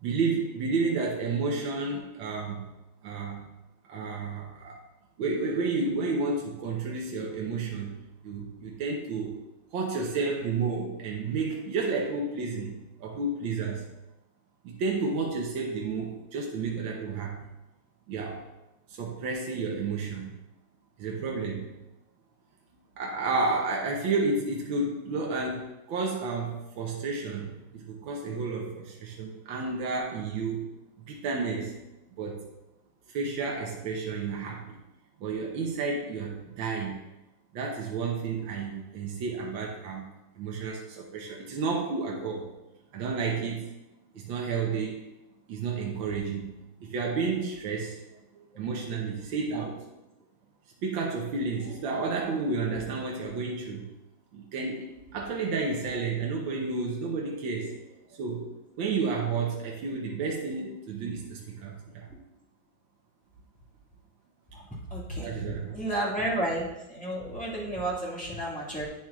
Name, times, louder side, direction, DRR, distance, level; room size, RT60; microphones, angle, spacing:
voice 1, 0.0-2.7 3.0-3.5 3.8-4.8 5.2-9.3 9.7-13.9 14.6-17.5 18.1-18.4 18.9-20.3 21.0-21.7 23.0-25.6 25.9-30.7 31.1-31.8 32.2-32.4 33.1-34.8 35.2-37.0 37.5-40.0 40.4-42.5 42.9-43.7 44.1-45.0 45.5-48.0 48.4-49.7 50.8-53.9 54.3-54.8 55.1-57.7 58.2-58.5 58.8-62.1 65.2-65.8, right 4 dB, 80° right, -1 dB, 1.7 m, -31 dB
voice 2, 64.9-65.3 65.7-68.9, right 1 dB, 5° left, -6 dB, 1.6 m, -31 dB
9.0 x 7.5 x 2.4 m, 0.98 s
omnidirectional pair, 2.2 m